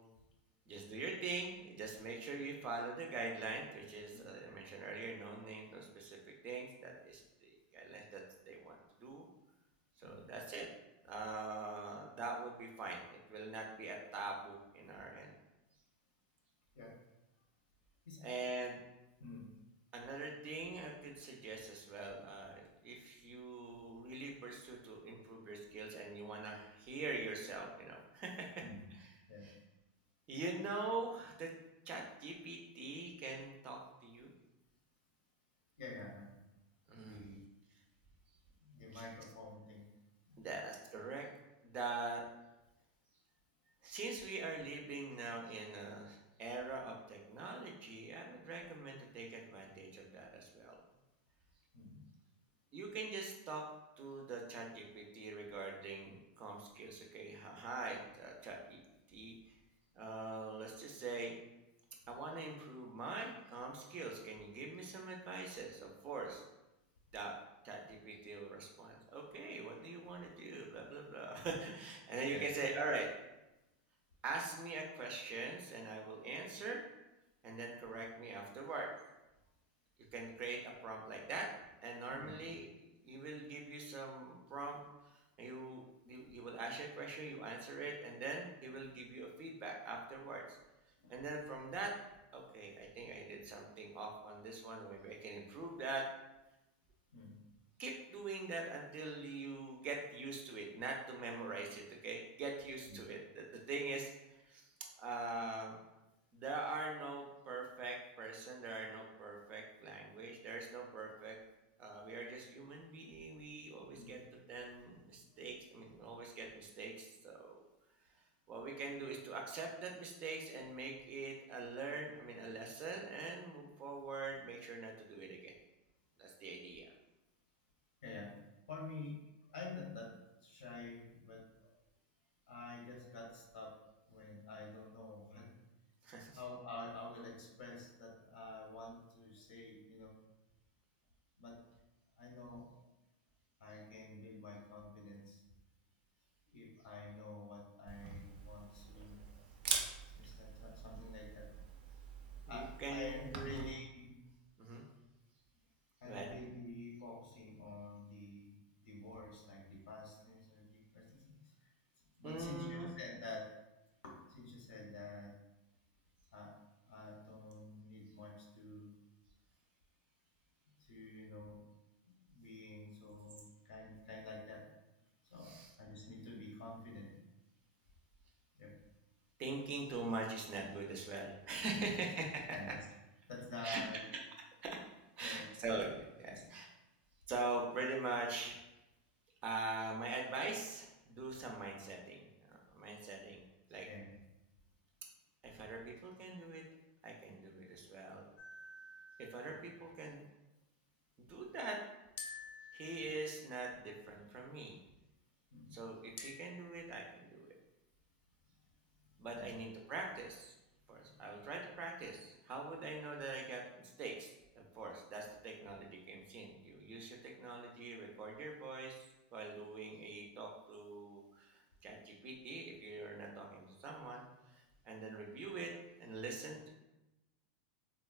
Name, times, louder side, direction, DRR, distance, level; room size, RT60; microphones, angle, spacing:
voice 1, 0.7-9.3 10.0-10.7 11.0-15.3 18.2-18.8 19.9-28.5 29.0-29.1 29.4-29.5 30.3-31.5 31.9-34.3 36.9-37.2 38.9-39.0 40.4-41.3 41.6-42.2 43.8-50.7 52.7-53.6 54.0-58.8 59.1-59.6 59.9-61.4 62.1-66.4 67.1-67.3 67.6-73.1 74.2-76.8 77.4-78.9 80.1-81.5 81.8-82.7 83.0-84.8 85.1-90.6 91.1-91.9 92.3-96.1 97.8-105.8 106.3-111.4 111.8-114.2 114.5-117.6 118.5-125.5 126.2-126.9 136.0-136.4 152.5-153.8 154.6-154.8 156.1-156.3 162.2-162.9 175.4-175.7 179.4-182.6 183.6-183.8 184.6-184.8 185.2-186.7 187.3-188.6 189.4-193.4 193.7-193.9 195.4-196.6 197.0-198.3 199.2-200.2 201.2-201.8 202.7-204.8 205.7-207.4 209.2-210.5 210.9-214.3 214.6-225.7 226.0-226.7, right 3 dB, 25° right, 1 dB, 0.4 m, -44 dB
voice 2, 35.8-36.4 37.0-37.4 38.6-39.9 40.3-40.5 51.7-52.0 72.3-72.5 82.1-82.3 91.0-91.1 97.1-97.3 102.9-103.0 113.9-114.2 128.0-128.3 128.7-129.2 129.5-130.1 130.4-131.7 132.5-133.7 134.1-135.5 136.3-140.1 141.4-141.6 142.2-142.9 143.6-145.4 146.5-149.2 150.1-151.5 152.5-154.1 156.0-158.5 158.8-161.3 162.2-163.4 164.0-165.3 166.3-166.5 166.8-168.9 170.9-171.6 172.1-174.6 175.3-177.1 178.5-178.7 181.7-181.9 182.5-182.6 183.3-184.0 185.2-185.5 186.3-186.4 193.9-194.1 199.4-199.5 205.5-205.7 209.3-209.5 215.6-215.7, left 3 dB, 80° left, -1 dB, 0.9 m, -50 dB
Camera, 147.9-153.7, right 5 dB, 90° right, 0.4 m, -44 dB
sound 1, 198.4-199.8 202.2-203.8 206.2-207.3, left 4 dB, 35° left, 0.4 m, -52 dB
3.7 x 2.1 x 2.3 m, 0.96 s
supercardioid pair, 155°, 5 cm